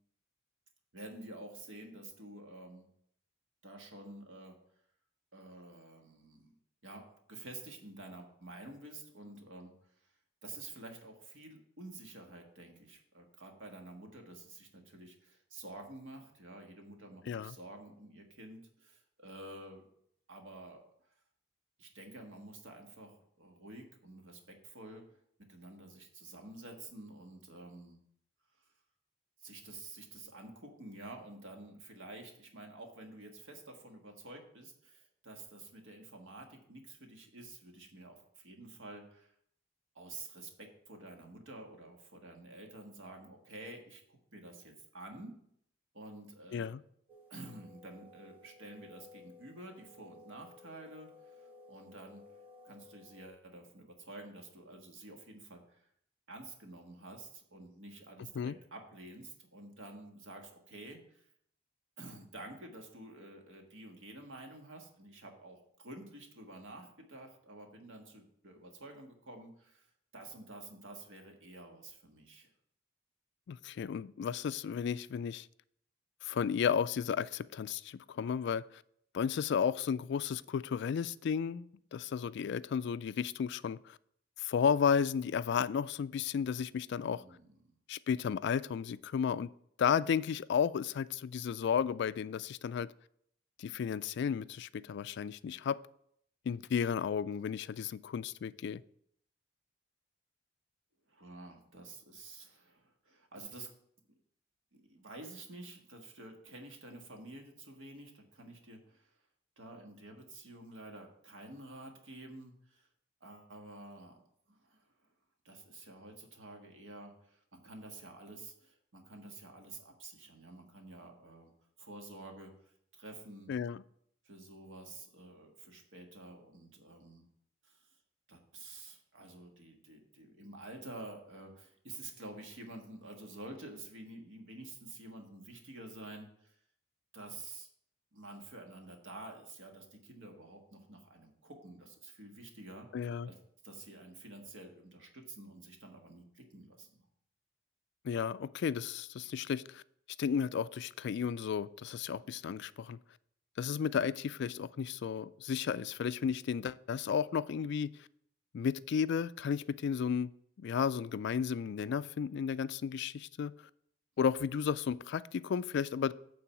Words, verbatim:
werden die auch sehen, dass du, ähm, da schon, äh, ähm, ja, gefestigt in deiner Meinung bist und, ähm, das ist vielleicht auch viel Unsicherheit, denke ich, äh, grad bei deiner Mutter, dass sie sich natürlich Sorgen macht. Ja, jede Mutter macht sich Ja. Sorgen um ihr Kind, äh, aber ich denke, man muss da einfach äh, ruhig und respektvoll miteinander sich zusammensetzen und, ähm, sich das sich das angucken, ja, und dann vielleicht ich meine, auch wenn du jetzt fest davon überzeugt bist, dass das mit der Informatik nix für dich ist, würde ich mir auf jeden Fall aus Respekt vor deiner Mutter oder vor deinen Eltern sagen: „Okay, ich gucke mir das jetzt an und, äh, Ja. dann, äh, stellen wir das gegenüber, die Vor und Nachteile, und dann kannst du sie ja davon überzeugen, dass du also sie auf jeden Fall ernst genommen hast und nicht alles Mhm. direkt ablehnst und dann sagst: „Okay, danke, dass du, äh, äh, die und jene Meinung hast und ich habe auch gründlich drüber nachgedacht, aber bin dann zu der Überzeugung gekommen, das und das und das wäre eher was für mich.“ Okay, und was ist, wenn ich wenn ich von ihr aus diese Akzeptanz nicht bekomme? Weil bei uns ist ja auch so 'n großes kulturelles Ding, dass da so die Eltern so die Richtung schon vorweisen. Die erwarten auch so 'n bisschen, dass ich mich dann auch Mhm. später im Alter um sie kümmere. Und da denke ich auch, ist halt so diese Sorge bei denen, dass ich dann halt die finanziellen Mittel später wahrscheinlich nicht habe in deren Augen, wenn ich halt diesen Kunstweg gehe. Ja, das ist also, das weiß ich nicht. Dafür kenne ich deine Familie zu wenig. Da kann ich dir da in der Beziehung leider keinen Rat geben, aber das ist ja heutzutage eher man kann das ja alles man kann das ja alles absichern, ja? Man kann ja, äh, Vorsorge treffen Ja. für so was, äh, für später und, ähm, das also, die die die im Alter, äh, ist es, glaube ich, jemandem also, sollte es weni wenigstens jemandem wichtiger sein, dass man füreinander da ist, ja, dass die Kinder überhaupt noch nach einem gucken. Das ist viel wichtiger, Ja. als dass sie einen finanziell unterstützen und sich dann aber nie blicken lassen. Ja, okay, das das ist nicht schlecht. Ich denke mir halt auch durch KI und so, das hast du ja auch bisschen angesprochen, dass es mit der IT vielleicht auch nicht so sicher ist. Vielleicht, wenn ich denen das auch noch irgendwie mitgebe, kann ich mit denen so 'n ja, so 'n gemeinsamen Nenner finden in der ganzen Geschichte. Oder auch, wie du sagst, so 'n Praktikum vielleicht, aber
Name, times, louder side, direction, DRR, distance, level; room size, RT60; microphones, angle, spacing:
voice 1, 0.9-2.9 3.6-4.6 5.3-6.5 6.8-9.7 10.4-19.8 20.3-20.8 21.8-25.0 25.5-28.0 28.6-28.7 29.4-39.3 39.9-45.4 45.9-46.7 47.3-52.2 52.6-55.9 56.3-61.3 62.0-72.5 87.0-87.7 101.1-103.7 104.7-109.1 109.6-112.9 113.2-114.2 114.5-114.9 115.4-121.5 121.8-123.5 124.2-127.3 127.6-128.0 128.3-136.5 137.1-137.7 138.1-142.9 143.2-143.3 143.6-147.0, right 2 dB, 85° right, 3 dB, 1.5 m, -50 dB
Glass Build Up, 47.1-53.3, left 3 dB, 10° right, 1.4 m, -57 dB
voice 2, 73.5-75.5 76.2-78.8 79.1-84.0 84.4-87.2 87.9-89.5 89.8-92.9 93.6-95.8 96.5-98.8 123.5-123.8 142.9-143.3 148.0-149.8 150.2-153.0 153.6-158.1 158.5-160.3 160.6-163.5 164.2-166.1, left 7 dB, 60° left, 16 dB, 0.3 m, -33 dB
8.7 x 3.9 x 6.9 m, 0.68 s
head